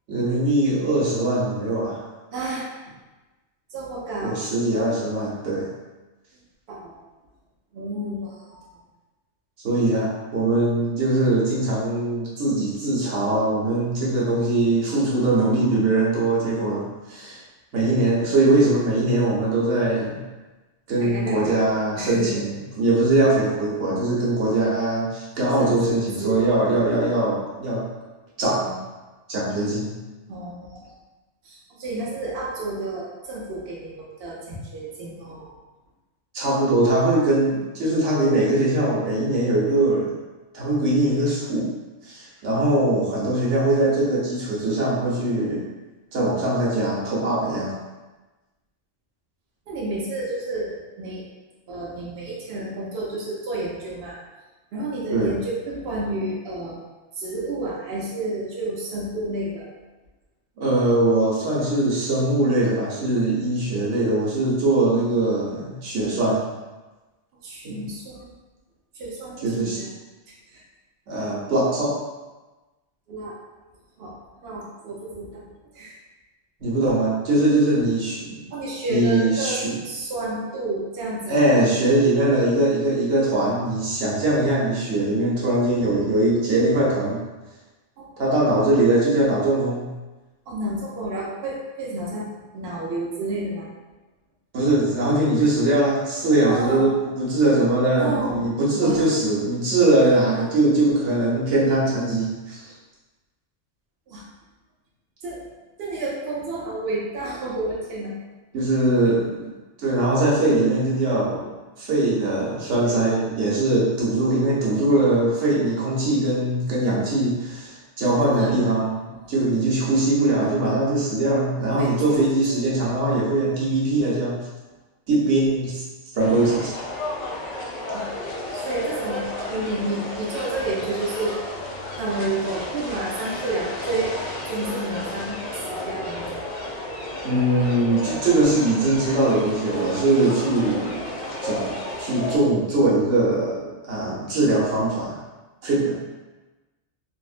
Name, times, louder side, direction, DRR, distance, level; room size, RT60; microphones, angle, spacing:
voice 1, 0.1-2.0 4.2-5.7 9.6-17.4 17.7-20.2 20.9-27.8 28.4-28.8 29.3-30.0 36.3-40.1 40.5-41.7 42.0-45.6 46.1-47.7 55.1-55.3 60.6-66.4 67.6-67.9 69.4-69.8 71.1-72.0 76.6-78.4 78.9-79.8 81.3-87.2 88.2-89.9 94.5-102.7 108.5-109.4 109.8-111.5 111.8-119.0 119.3-124.4 125.1-125.8 126.1-126.7 137.2-141.7 142.0-145.2 145.6-146.0, right 2 dB, 85° right, -6 dB, 1.1 m, -21 dB
voice 2, 2.3-2.7 3.7-4.4 6.7-6.9 7.7-8.7 21.0-22.4 25.6-26.5 30.3-30.9 31.4-35.5 49.7-51.3 51.7-54.2 54.7-56.8 57.1-59.7 67.4-68.3 68.9-69.9 70.5-70.6 73.1-73.3 74.0-75.4 75.7-75.9 78.5-81.5 88.0-88.1 90.5-93.7 96.5-96.9 98.0-98.4 98.8-99.0 104.1-104.2 105.2-105.4 105.8-108.1 112.8-113.1 118.2-118.6 119.1-119.3 121.8-121.9 122.2-122.6 127.9-128.1 128.5-134.2 134.5-135.4 135.7-136.4 145.6-145.7, right 2 dB, 65° right, -5 dB, 0.8 m, -30 dB
sound 1, 126.2-142.4, left 1 dB, 55° left, 0.4 m, -33 dB
3.5 x 2.0 x 2.4 m, 1.2 s
omnidirectional pair, 1.2 m